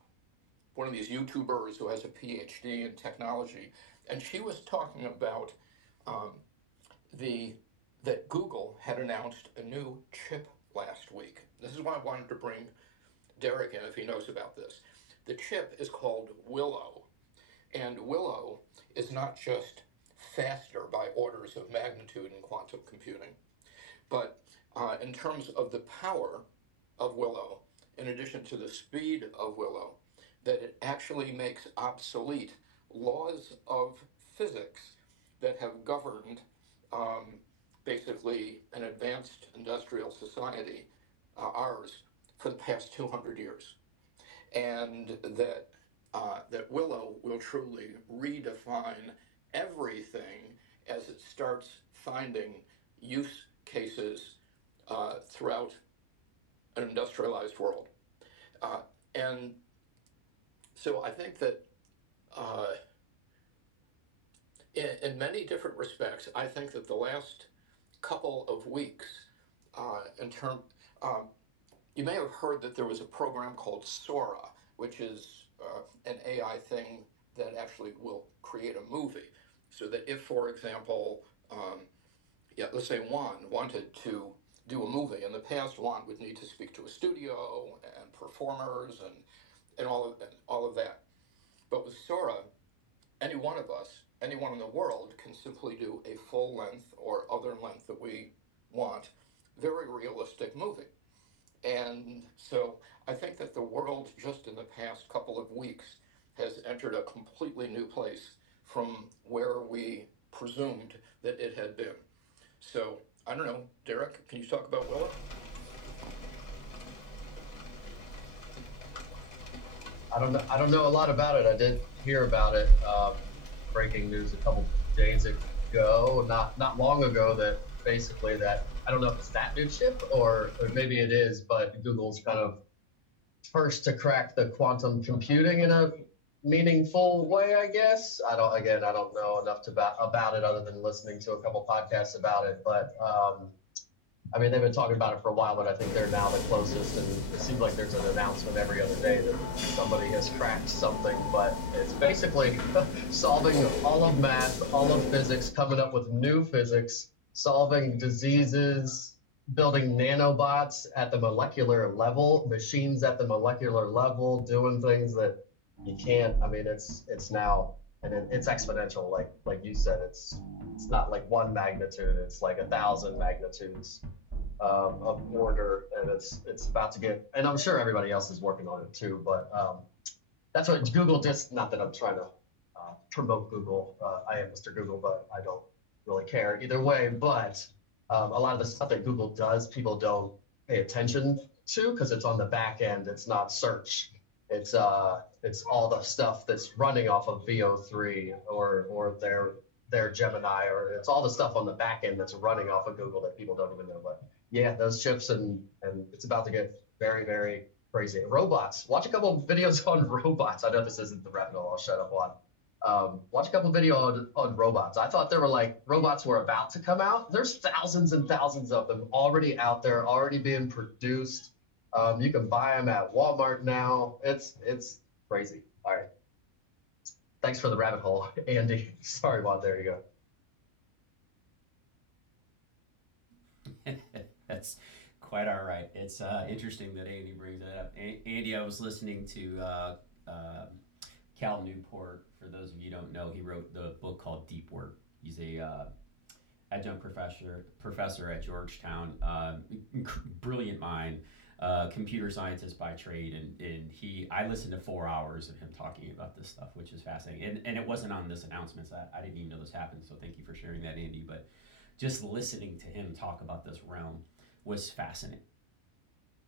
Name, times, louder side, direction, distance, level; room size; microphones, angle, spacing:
voice 1, 0.8-5.5 6.1-6.4 7.1-7.6 8.0-12.9 13.4-17.0 17.4-19.7 20.2-23.3 23.7-26.4 27.0-27.6 28.0-32.6 32.9-34.1 34.3-34.9 35.4-36.4 36.9-37.4 37.9-40.8 41.4-42.0 42.4-43.7 44.2-45.6 46.1-49.1 49.5-50.5 50.9-52.6 53.0-54.4 54.9-55.8 56.8-57.9 58.2-58.8 59.1-59.6 60.8-61.6 62.3-62.8 64.7-67.5 68.0-69.3 69.7-71.3 72.0-77.0 77.4-79.5 79.7-81.2 81.5-81.9 82.6-84.3 84.6-91.0 91.7-92.5 93.2-98.3 98.7-99.1 99.6-100.9 101.6-106.0 106.4-108.3 108.7-110.1 110.3-112.0 112.4-115.2 115.6-115.8 116.0-116.1, right 8 dB, 85° right, 1.1 m, -37 dB
Rain, 114.8-130.8, right 3 dB, 40° left, 0.7 m, -33 dB
voice 2, 120.1-121.8 122.0-123.1 123.7-124.7 125.0-125.4 125.7-127.5 127.8-128.6 128.9-132.5 133.5-135.9 136.4-143.5 144.3-149.3 149.7-157.0 157.3-159.1 159.5-165.3 166.0-167.7 168.0-170.4 170.9-174.0 174.6-179.8 180.5-182.3 182.8-185.6 186.1-187.7 188.1-190.3 190.7-194.1 194.5-199.5 199.9-204.1 204.5-206.7 207.0-207.6 207.9-212.3 212.8-221.4 221.9-224.9 225.3-225.6 225.8-226.0 227.4-230.0, left 5 dB, 70° left, 1.0 m, -28 dB
sound 1, 145.8-155.5, left 4 dB, 90° left, 1.2 m, -33 dB
sound 2, 165.8-176.8, right 4 dB, 30° right, 0.4 m, -34 dB
voice 3, 234.5-240.0 240.3-240.8 241.0-244.9 245.2-245.9 246.7-265.4, right 2 dB, 50° right, 1.0 m, -39 dB
5.5 x 2.2 x 2.4 m
omnidirectional pair, 1.5 m